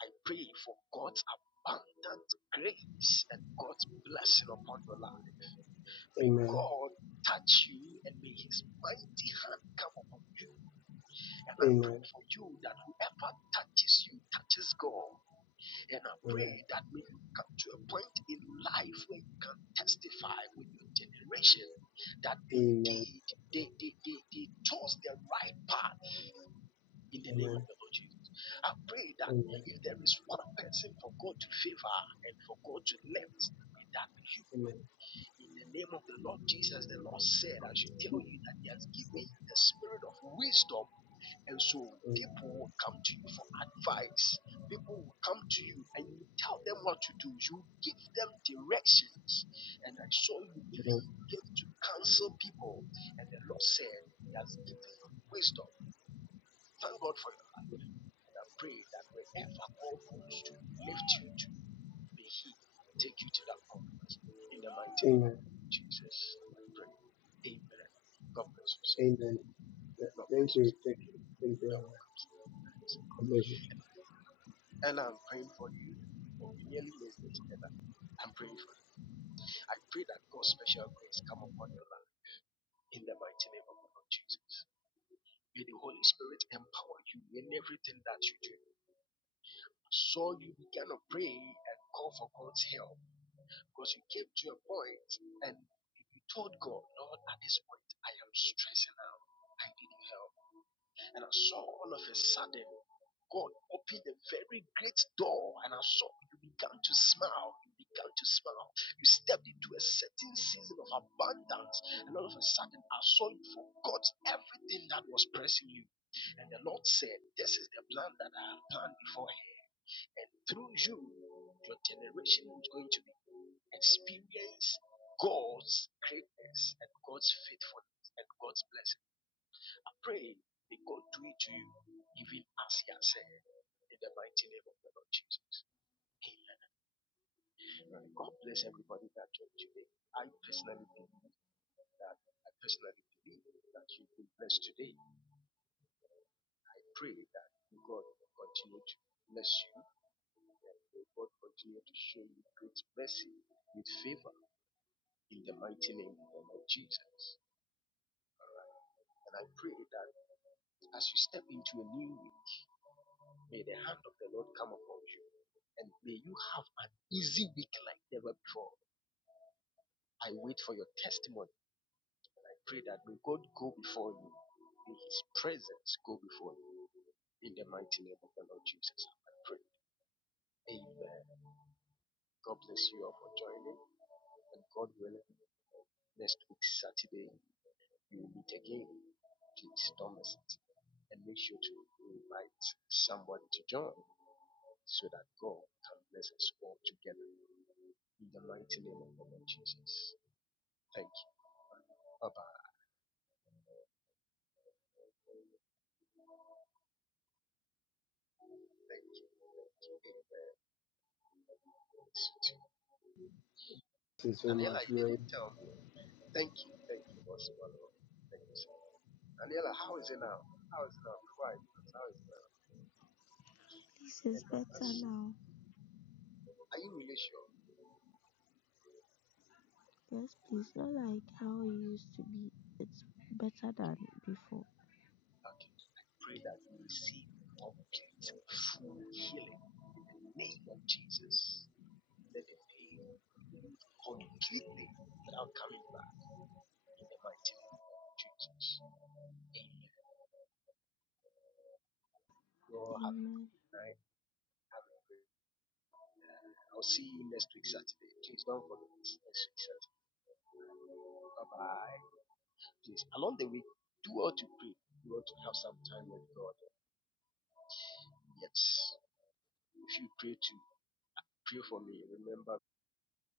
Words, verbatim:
I pray for God's abundant grace and God's blessing upon your life. May Amen. God touch you and may His mighty hand come upon you. And I Amen. pray for you that whoever touches you touches God. And I pray Amen. that may you come to a point in life where you can testify with your generation that indeed they, they, they, they chose the right path in the name Amen. of the Lord Jesus. I pray that Amen. if there is one person for God to favor and for God to lift, may that be you. Amen. In the name of the Lord Jesus, the Lord said, I should tell you that He has given you the spirit of wisdom. And so people will come to you for advice. People will come to you and you tell them what to do. You give them directions. And I saw you even get to counsel people. And the Lord said, He has given you wisdom. Thank God for your life. And I pray that wherever God wants to lift you to, may He take you to that point. In the mighty name of Jesus, I pray. Amen. God bless you. Amen. God Thank you. Thank you. Thank you. God bless you. And I'm praying for you. We nearly made it together. I'm praying for you. I pray that God's special grace come upon your life. In the mighty name of the Lord Jesus. May the Holy Spirit empower you in everything that you do. So you began to pray and call for God's help. Because you came to a point and you told God, Lord, at this point I am stressing out. I need your help. And I saw all of a sudden God opened a very great door, and I saw you began to smile. You began to smile. You stepped into a certain season of abundance, and all of a sudden I saw you forgot everything that was pressing you. And the Lord said, this is the plan that I have planned beforehand. And through you, your generation is going to be experience God's greatness and God's faithfulness and God's blessing. I pray may God do it to you, even as He has said, in the mighty name of the Lord Jesus. Amen. Right. God bless everybody that joined today. I personally believe that I personally believe that you've been blessed today. I pray that God will continue to bless you, and may God continue to show you great mercy with favor in the mighty name of the Lord Jesus. Alright. And I pray that as you step into a new week, may the hand of the Lord come upon you, and may you have an easy week like never before. I wait for your testimony, and I pray that may God go before you, may His presence go before you. In the mighty name of the Lord Jesus, I pray. Amen. God bless you all for joining, and God willing, next week Saturday we will meet again. Please don't miss it, and make sure to invite somebody to join, so that God can bless us all together. In the mighty name of the Lord Jesus. Thank you. Bye-bye. Thank you. Thank you. Amen. Daniela, you didn't tell me. Thank you. Thank you. Thank you, sir. Daniela, how is it now? How is it now? Why? How is it now? This is better now. Are you really sure? Yes, please. Not like how it used to be. It's better than before. Okay. I pray that you receive complete full healing in the name of Jesus. Let it be completely without coming back. In the mighty name of Jesus. Amen. Well, have a good night. Have a great uh, I'll see you next week Saturday. Please don't forget next week Saturday. Bye bye. Please, along the week, do all to pray. Do all to have some time with God. Yes. If you pray to pray for me, remember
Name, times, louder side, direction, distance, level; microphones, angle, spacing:
voice 1, 0.0-1.4 1.6-2.2 2.5-5.5 5.9-6.9 7.2-10.6 11.1-11.7 12.3-15.2 15.6-20.6 21.0-23.1 23.5-26.5 27.1-28.1 28.3-33.5 33.7-34.4 35.0-51.0 51.3-55.7 56.8-57.6 58.3-61.5 62.2-62.5 63.0-63.8 64.3-65.1 65.7-67.0 67.4-67.9 68.4-69.0 70.2-70.6 71.7-71.8 72.2-72.5 72.8-73.0 74.0-74.1 74.8-75.9 76.4-77.1 78.2-78.7 79.4-82.4 82.9-84.2 84.5-84.6 85.6-88.6 89.4-93.1 93.5-95.6 96.3-97.6 98.0-100.3 101.0-102.8 103.3-107.6 107.9-115.8 116.1-119.6 119.9-123.0 123.3-126.7 127.0-127.8 128.4-129.0 129.5-130.3 130.8-133.4 134.0-134.6 135.1-135.2 135.5-135.6 136.2-136.5 137.6-139.8 140.1-141.1 142.0-142.1 142.6-142.9 143.3-143.4 143.7-144.1 144.4-145.0 147.0-147.5 147.7-148.1 148.4-148.9 149.3-149.9 150.6-151.3 151.6-152.3 152.6-152.7 153.0-153.4 153.7-154.2 155.3-157.4 158.4-158.9 159.3-160.1 160.5-160.6 160.8-162.6 163.2-165.3 165.8-168.7 169.4-169.5 170.2-171.5 172.4-176.9 177.4-179.6 180.7-181.5 182.4-183.9 184.1-185.2 185.7-185.8 186.2-186.4 186.6-187.4 188.1-189.1 189.6-190.4 191.1-194.0 194.6-197.4 197.8-197.9 198.2-200.2 200.9-201.3 201.7-201.8 202.0-202.6 203.7-203.8 205.3-205.4 206.3-206.6 208.5-210.5 211.9-212.6 213.2-213.3 213.6-213.8 214.5-216.1 216.3-217.9 218.3-218.9 219.4-220.4 220.7-221.6 221.9-222.4 223.7-223.8 224.8-225.0 226.7-227.5 227.8-227.9 235.4-235.6 236.2-237.2 237.6-239.6 239.8-241.7 242.3-243.2 243.5-244.9 245.3-246.5 246.9-249.9 250.3-250.4 251.6-251.8 252.7-253.1 253.7-253.9 254.7-254.8 255.1-255.2 255.9-259.8 260.5-262.1 262.6-263.7 264.0-264.7 265.0-266.5 267.6-269.0 269.8-270.6 271.5-272.6, left 3 dB, 10° left, 1.8 m, -40 dB
voice 2, 4.9-5.8 6.1-6.7 7.0-7.2 8.1-8.7 9.0-9.1 10.6-12.0 16.2-16.9 17.2-17.4 19.3-19.7 20.6-21.0 22.1-23.0 23.5-23.6 24.3-24.5 25.5-25.6 26.4-26.7 26.9-27.7 29.3-30.1 30.6-30.8 34.5-34.9 35.1-35.2 36.2-36.5 37.2-37.3 37.6-37.7 38.1-39.5 41.5-41.6 42.0-43.0 43.3-43.9 44.8-45.1 50.0-50.1 50.7-51.6 52.8-53.5 54.2-55.2 56.1-56.4 57.6-58.1 59.3-60.2 60.6-61.1 61.6-62.1 63.7-64.3 65.0-65.8 67.4-67.7 68.2-68.5 69.0-72.0 72.5-74.9 75.6-76.9 77.2-77.9 79.0-79.5 81.2-81.8 213.2-213.4 213.7-213.8 214.2-216.4 217.1-217.2 219.3-219.4 220.3-220.6 222.7-222.9 225.5-226.5 232.2-232.3 232.6-232.7 237.6-237.8 238.5-238.6 239.3-240.1 240.5-240.8 241.9-242.0 242.9-243.7 244.1-244.4 245.1-245.4 245.9-246.5, left 16 dB, 90° left, 2.5 m, -40 dB
voice 3, 223.4-225.3 229.5-229.6 230.1-232.5 232.8-235.1 252.9-253.5, left 10 dB, 35° left, 4.4 m, -43 dB
supercardioid pair, 115°, 42 cm